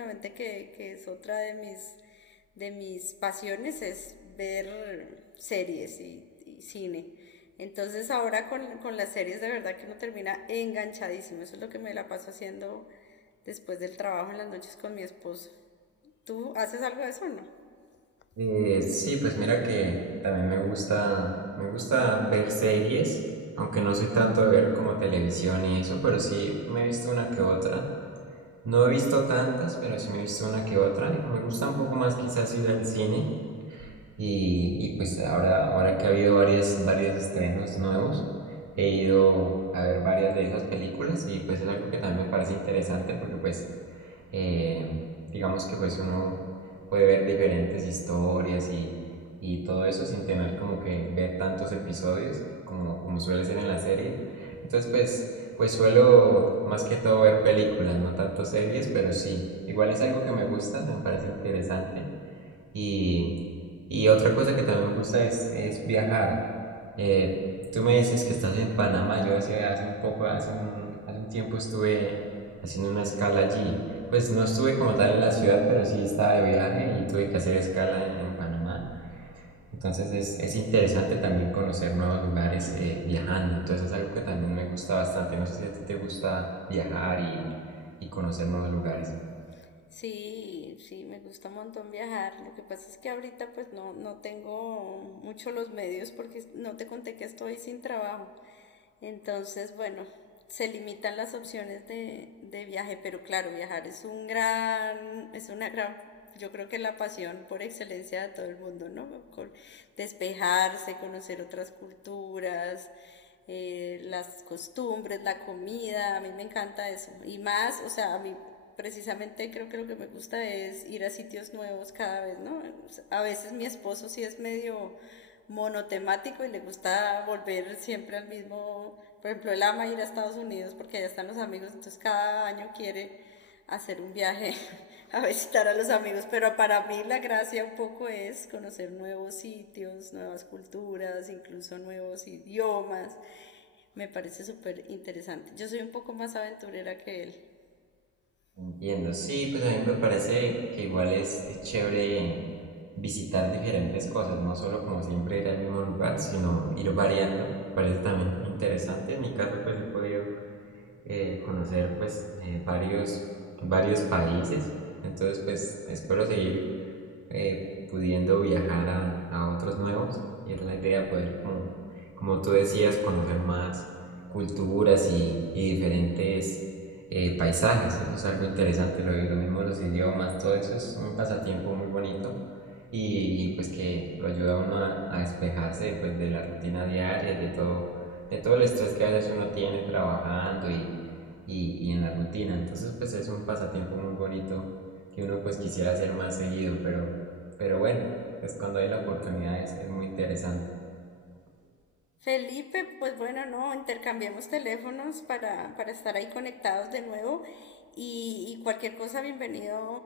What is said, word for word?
Realmente que, que es otra de mis, de mis pasiones, es ver series y, y cine. Entonces ahora con, con las series de verdad que uno termina enganchadísimo. Eso es lo que me la paso haciendo después del trabajo en las noches con mi esposo. ¿Tú haces algo de eso o no? Eh, sí, pues mira que también me gusta, me gusta ver series, aunque no soy tanto de ver como televisión y eso, pero sí me he visto una que otra. No he visto tantas, pero sí me he visto una que otra. Me gusta un poco más quizás ir al cine y, y pues ahora, ahora que ha habido varios, varios estrenos nuevos, he ido a ver varias de esas películas y pues es algo que también me parece interesante porque pues eh, digamos que pues uno puede ver diferentes historias y, y todo eso sin tener como que ver tantos episodios como, como suele ser en la serie. Entonces pues Pues suelo más que todo ver películas, no tanto series, pero sí, igual es algo que me gusta, me parece interesante. Y, y otra cosa que también me gusta es, es viajar. Eh, tú me dices que estás en Panamá, yo hace, hace un poco, hace un, hace un tiempo estuve haciendo una escala allí. Pues no estuve como tal en la ciudad, pero sí estaba de viaje y tuve que hacer escala en, en Panamá. Entonces es, es interesante también conocer nuevos lugares eh, viajando, entonces es algo que también me gusta bastante. No sé si a ti te gusta viajar y, y conocer nuevos lugares. Sí, sí, me gusta un montón viajar. Lo que pasa es que ahorita pues no, no tengo mucho los medios porque no te conté que estoy sin trabajo. Entonces, bueno, se limitan las opciones de, de viaje, pero claro, viajar es un gran, es una gran... yo creo que la pasión por excelencia de todo el mundo, ¿no? Despejarse, conocer otras culturas, eh, las costumbres, la comida, a mí me encanta eso. Y más, o sea, a mí precisamente creo que lo que me gusta es ir a sitios nuevos cada vez, ¿no? A veces mi esposo sí es medio monotemático y le gusta volver siempre al mismo, por ejemplo, él ama ir a Estados Unidos porque allá están los amigos, entonces cada año quiere hacer un viaje a visitar a los amigos, pero para mí la gracia un poco es conocer nuevos sitios, nuevas culturas, incluso nuevos idiomas. Me parece súper interesante. Yo soy un poco más aventurera que él. Entiendo, sí, pues a mí me parece que igual es, es chévere visitar diferentes cosas, no solo como siempre ir al mismo lugar, sino ir variando. Me parece también interesante. En mi caso pues he podido eh, conocer pues eh, varios, varios países. Entonces pues espero seguir eh, pudiendo viajar a, a otros nuevos y es la idea poder, como, como tú decías, conocer más culturas y, y diferentes eh, paisajes. Eso es algo interesante, lo, lo mismo los idiomas, todo eso es un pasatiempo muy bonito y, y pues que lo ayuda a uno a, a despejarse pues, de la rutina diaria, de todo, de todo el estrés que a veces uno tiene trabajando y, y, y en la rutina. Entonces pues es un pasatiempo muy bonito que uno pues quisiera hacer más seguido, pero, pero bueno, pues cuando hay la oportunidad es, es muy interesante. Felipe, pues bueno, no, intercambiamos teléfonos para, para estar ahí conectados de nuevo y, y cualquier cosa, bienvenido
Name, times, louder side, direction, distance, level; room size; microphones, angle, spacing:
voice 1, 0.0-1.8 2.2-13.0 13.5-15.5 16.3-17.5 89.9-98.6 99.0-100.2 100.5-106.1 106.3-143.6 144.0-147.4 202.2-210.0, left 7 dB, 40° left, 0.5 m, -34 dB
voice 2, 18.4-20.0 20.2-23.2 23.6-27.9 28.6-33.3 33.7-38.2 38.8-43.6 44.0-44.9 45.3-46.4 46.9-48.9 49.4-52.4 52.7-55.2 55.6-59.4 59.7-62.1 62.7-63.4 63.9-66.4 67.0-67.3 67.7-72.1 72.6-78.8 79.1-79.4 79.7-87.4 88.1-89.1 148.6-152.4 153.0-157.5 157.8-160.3 161.0-163.2 163.6-164.7 165.0-166.6 167.3-167.6 167.9-170.1 170.4-171.7 172.2-173.8 174.3-176.5 177.1-182.3 182.9-190.9 191.5-194.6 195.2-197.1 197.6-198.0 198.4-200.6, right 4 dB, 85° right, 2.2 m, -26 dB
21.5 x 7.6 x 4.2 m
wide cardioid pair, 125°, 30 cm